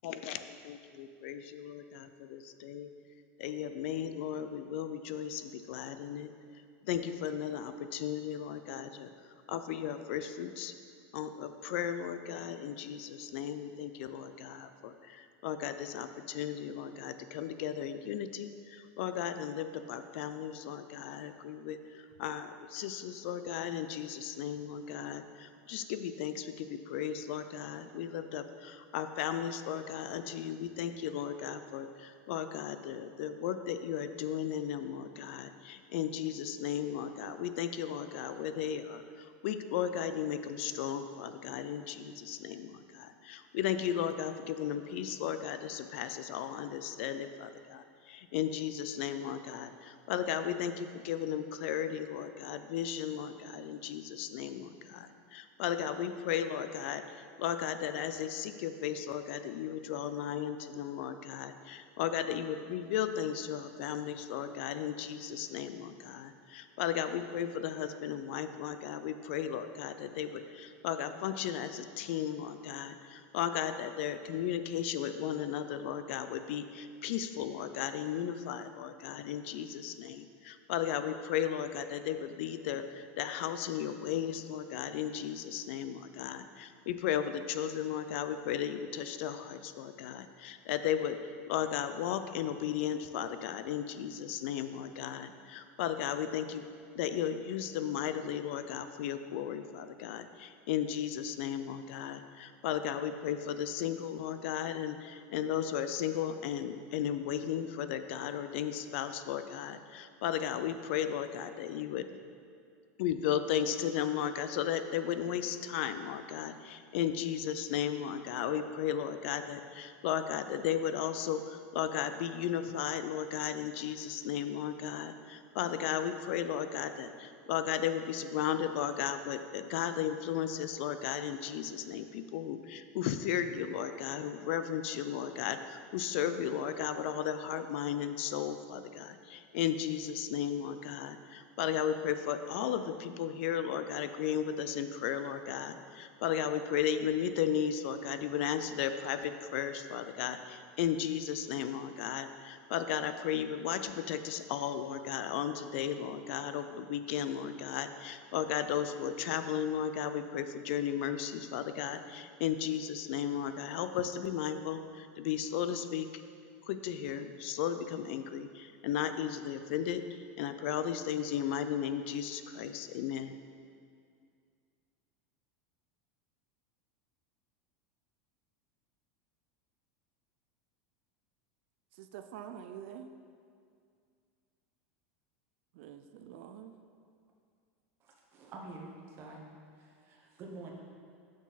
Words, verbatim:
Father God, we thank you. We praise you, Lord God, for this day that you have made, Lord. We will rejoice and be glad in it. Thank you for another opportunity, Lord God, to offer you our first fruits on- of prayer, Lord God, in Jesus' name. We thank you, Lord God, for, Lord God, this opportunity, Lord God, to come together in unity, Lord God, and lift up our families, Lord God. Agree with our sisters, Lord God, in Jesus' name, Lord God. We just give you thanks. We give you praise, Lord God. We lift up our families, Lord God, unto you. We thank you, Lord God, for, Lord God, the, the work that you are doing in them, Lord God, in Jesus' name, Lord God. We thank you, Lord God, where they are weak, Lord God, you make them strong, Father God, in Jesus' name, Lord God. We thank you, Lord God, for giving them peace, Lord God, that surpasses all understanding, Father God, in Jesus' name, Lord God. Father God, we thank you for giving them clarity, Lord God, vision, Lord God, in Jesus' name, Lord God. Father God, we pray, Lord God, Lord God, that as they seek your face, Lord God, that you would draw nigh unto them, Lord God. Lord God, that you would reveal things to our families, Lord God, in Jesus' name, Lord God. Father God, we pray for the husband and wife, Lord God. We pray, Lord God, that they would, Lord God, function as a team, Lord God. Lord God, that their communication with one another, Lord God, would be peaceful, Lord God, and unified, Lord God, in Jesus' name. Father God, we pray, Lord God, that they would lead their, their house in your ways, Lord God, in Jesus' name, Lord God. We pray over the children, Lord God. We pray that you would touch their hearts, Lord God, that they would, Lord God, walk in obedience, Father God, in Jesus' name, Lord God. Father God, we thank you that you'll use them mightily, Lord God, for your glory, Father God, in Jesus' name, Lord God. Father God, we pray for the single, Lord God, and, and those who are single and, and in waiting for their God-ordained spouse, Lord God. Father God, we pray, Lord God, that you would reveal things to them, Lord God, so that they wouldn't waste time, Lord God. In Jesus' name, Lord God, we pray, Lord God, that, Lord God, that they would also, Lord God, be unified, Lord God, in Jesus' name, Lord God. Father God, we pray, Lord God, that, Lord God, they would be surrounded, Lord God, with uh, godly influences, Lord God, in Jesus' name. People who, who fear you, Lord God, who reverence you, Lord God, who serve you, Lord God, with all their heart, mind, and soul, Father God, in Jesus' name, Lord God. Father God, we pray for all of the people here, Lord God, agreeing with us in prayer, Lord God. Father God, we pray that you would meet their needs, Lord God. You would answer their private prayers, Father God, in Jesus' name, Lord God. Father God, I pray you would watch and protect us all, Lord God, on today, Lord God, over the weekend, Lord God. Lord God, those who are traveling, Lord God, we pray for journey mercies, Father God, in Jesus' name, Lord God. Help us to be mindful, to be slow to speak, quick to hear, slow to become angry, and not easily offended. And I pray all these things in your mighty name, Jesus Christ. Amen. Sister Fawn, are you there? Praise the Lord. I'm here. Sorry. Good morning.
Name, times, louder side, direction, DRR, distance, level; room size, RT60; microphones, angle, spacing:
voice 1, 0.0-2.9 3.4-6.3 6.8-9.1 9.5-10.7 11.1-91.2 91.5-96.6 96.9-112.1 113.0-166.1 166.6-173.4, left 9 dB, 65° left, 10 dB, 0.4 m, -35 dB
voice 2, 181.9-183.1 185.7-186.8, right 9 dB, 70° right, 8 dB, 0.3 m, -46 dB
voice 3, 188.0-189.4 189.7-190.7, right 3 dB, 35° right, -1 dB, 1.1 m, -48 dB
6.1 x 6.0 x 4.0 m, 2.2 s
supercardioid pair, 150°, 7 cm